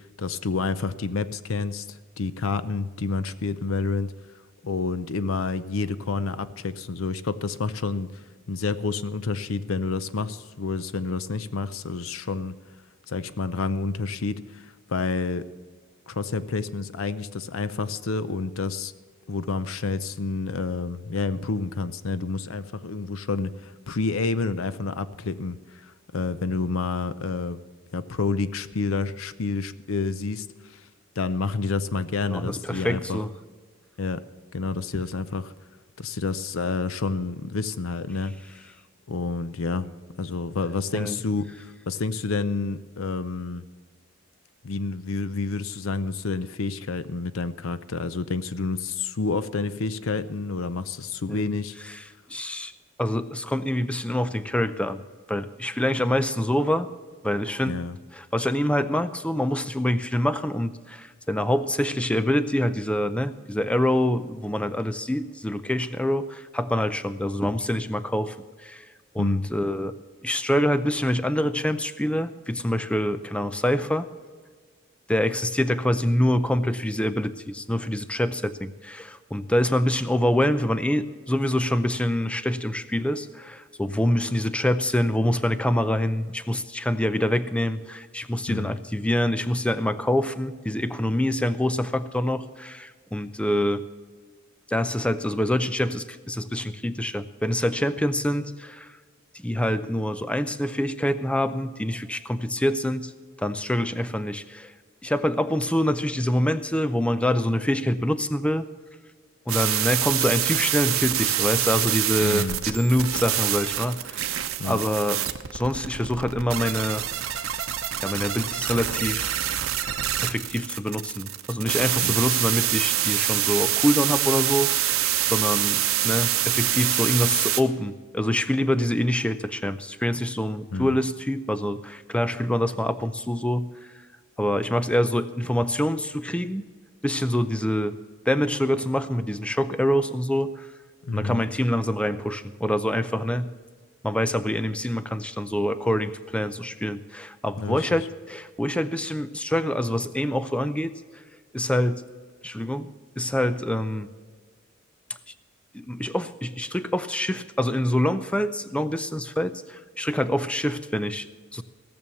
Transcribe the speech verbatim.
dass du einfach die Maps kennst, die Karten, die man spielt in Valorant und immer jede Corner abcheckst und so. Ich glaube, das macht schon einen sehr großen Unterschied, wenn du das machst, als wenn du das nicht machst. Also es ist schon, sag ich mal, ein Rangunterschied, weil Crosshair-Placement ist eigentlich das Einfachste und das, wo du am schnellsten äh, ja, improven kannst. Ne? Du musst einfach irgendwo schon pre-aimen und einfach nur abklicken. Äh, wenn du mal äh, ja, Pro-League-Spiele Spiele, äh, siehst, dann machen die das mal gerne. Ja, das ist perfekt einfach, so. Ja, genau, dass die das einfach, dass die das äh, schon wissen halt, ne? Und ja, also wa was denkst du, was denkst du denn, ähm, wie, wie, wie würdest du sagen, nutzt du deine Fähigkeiten mit deinem Charakter? Also denkst du, du nutzt zu oft deine Fähigkeiten oder machst du es zu wenig? Ich, also es kommt irgendwie ein bisschen immer auf den Charakter an, weil ich spiele eigentlich am meisten Sova, weil ich finde, ja. was ich an ihm halt mag, so, man muss nicht unbedingt viel machen und seine hauptsächliche Ability, halt dieser, ne, dieser Arrow, wo man halt alles sieht, diese Location Arrow, hat man halt schon, also man muss den nicht immer kaufen. Und äh, ich struggle halt ein bisschen, wenn ich andere Champs spiele, wie zum Beispiel, keine Ahnung, Cypher, der existiert ja quasi nur komplett für diese Abilities, nur für diese Trap-Setting. Und da ist man ein bisschen overwhelmed, wenn man eh sowieso schon ein bisschen schlecht im Spiel ist. So, wo müssen diese Traps hin? Wo muss meine Kamera hin? Ich muss, ich kann die ja wieder wegnehmen. Ich muss die dann aktivieren. Ich muss die dann immer kaufen. Diese Ökonomie ist ja ein großer Faktor noch. Und äh, da ist das halt, also bei solchen Champs ist, ist das ein bisschen kritischer. Wenn es halt Champions sind, die halt nur so einzelne Fähigkeiten haben, die nicht wirklich kompliziert sind, dann struggle ich einfach nicht. Ich habe halt ab und zu natürlich diese Momente, wo man gerade so eine Fähigkeit benutzen will und dann ne, kommt so ein Typ schnell und killt dich, so, weißt du, also diese, diese Noob-Sachen, sag ich mal. Aber sonst, ich versuche halt immer meine, ja, meine Abilities relativ effektiv zu benutzen. Also nicht einfach zu benutzen, damit ich die schon so auf Cooldown habe oder so, sondern ne, effektiv so irgendwas zu open. Also ich spiele lieber diese Initiator-Champs. Ich bin jetzt nicht so ein mhm. Duelist-Typ, also klar spielt man das mal ab und zu so, aber ich mag es eher so, Informationen zu kriegen, bisschen so diese Damage sogar zu machen mit diesen Shock-Arrows und so. Und dann kann mein Team langsam reinpushen. Oder so einfach, ne? Man weiß ja, wo die Enemies sind, man kann sich dann so according to plan so spielen. Aber ja, wo ich halt, wo ich halt ein bisschen struggle, also was Aim auch so angeht, ist halt, Entschuldigung, ist halt, ähm, ich, ich, oft, ich, ich drücke oft Shift, also in so Long Fights, Long Distance Fights, ich drücke halt oft Shift, wenn ich so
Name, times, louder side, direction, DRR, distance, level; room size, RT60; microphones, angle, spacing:
voice 1, 0.2-4.1 4.6-8.2 8.5-12.5 13.1-15.5 16.1-18.9 19.3-25.9 26.1-27.6 27.9-30.8 31.2-33.2 34.0-34.2 34.5-35.5 36.0-38.7 39.1-39.9 40.2-43.6 44.6-51.7 57.7-58.0 69.2-69.5 88.5-88.7 112.2-112.6 114.6-114.8 122.0-122.2 130.7-130.9 141.0-141.5 147.6-147.9, left 4 dB, 85° left, 14 dB, 0.6 m, -29 dB
voice 2, 32.3-33.3 40.9-41.2 51.3-51.5 51.9-52.0 52.3-52.7 53.0-55.0 55.3-56.9 57.2-57.8 58.1-68.9 69.1-70.0 70.2-74.1 75.1-93.9 94.7-99.0 99.3-103.1 103.4-104.7 105.0-108.7 109.5-114.4 114.6-115.2 115.5-117.0 118.0-119.4 120.2-133.7 134.4-136.6 137.0-138.0 138.3-140.7 141.1-143.5 144.0-151.2 151.5-152.0 152.4-152.9 153.2-154.1 155.7-161.6, left 1 dB, 5° left, 12 dB, 0.5 m, -25 dB
sound 1, 109.5-127.6, right 12 dB, 90° right, 0.8 m, -25 dB
17.5 x 7.0 x 6.9 m, 1.5 s
head